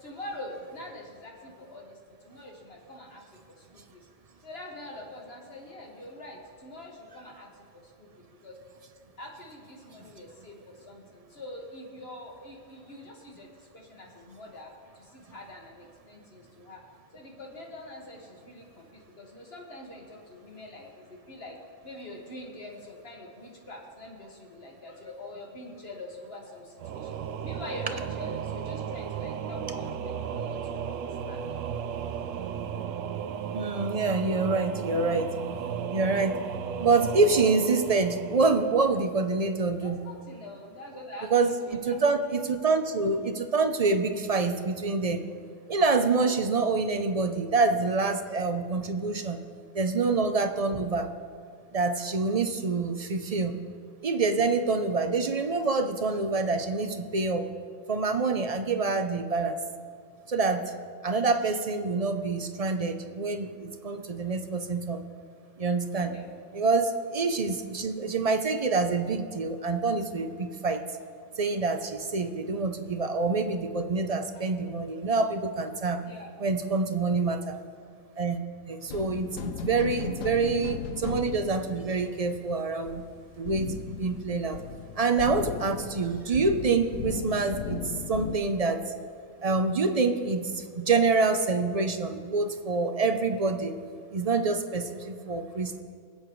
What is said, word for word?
Tomorrow, now that she's asking for all this, tomorrow she might come and ask you for school fees. So that's when all of us now say, yeah, you're right. Tomorrow she will come and ask you for school fees because actually this money is saved for something. So if you're, if, if you just use your discretion as a mother to sit her down and explain things to her. So the coordinator answer, she's really confused because you know, sometimes when you talk to women like this, they feel like maybe you're doing them some kind of witchcraft. Let me just use it like that, you're, or you're being jealous over some situation. Meanwhile, you're not jealous. You're just trying to like help them. Mm, yeah, you're right. You're right. You're right. But if she insisted, what what would the coordinator do? Because it will turn it will turn to it will turn to a big fight between them. In as much she's not owing anybody, that's the last um, contribution. There's no longer turnover that she will need to fulfill. If there's any turnover, they should remove all the turnover that she needs to pay up from her money and give her the balance, so that another person will not be stranded when it comes to the next person turn. You understand? Because if she's she, she might take it as a big deal and turn it to a big fight, saying that she's safe, they don't want to give her, or maybe the coordinator has spent the money. You know how people can turn when it comes to money matter. And, and so it's it's very it's very somebody just have to be very careful around the way it's being played out. And I want to ask you, do you think Christmas is something that um, do you think it's general celebration both for everybody? It's not just specific for Christians?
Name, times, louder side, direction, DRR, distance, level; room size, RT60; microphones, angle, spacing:
voice 1, 0.0-4.0 4.4-7.5 7.7-8.6 9.2-16.8 17.1-21.6 21.8-31.5 39.8-42.0 49.0-49.2 66.0-66.3 74.3-74.4 76.0-76.4, left 1 dB, 50° left, -1 dB, 2.0 m, -44 dB
Singing / Musical instrument, 26.8-39.4, right 8 dB, 85° right, 1.0 m, -35 dB
voice 2, 33.5-35.3 35.9-36.4 36.8-40.0 41.3-41.5 41.8-45.2 45.7-49.4 49.7-51.1 51.7-53.5 54.0-57.5 57.9-59.6 60.3-60.7 61.0-65.0 65.6-66.1 66.5-70.8 71.4-76.0 76.4-77.6 78.2-78.4 78.7-83.0 83.4-83.7 84.0-84.6 85.0-87.8 88.1-88.8 89.4-90.5 90.8-93.8 94.1-95.8, right 3 dB, 40° right, 7 dB, 0.6 m, -26 dB
sound 1, 78.9-88.4, left 8 dB, 85° left, 0.9 m, -37 dB
22.5 x 8.3 x 3.2 m, 2.2 s
omnidirectional pair, 1.3 m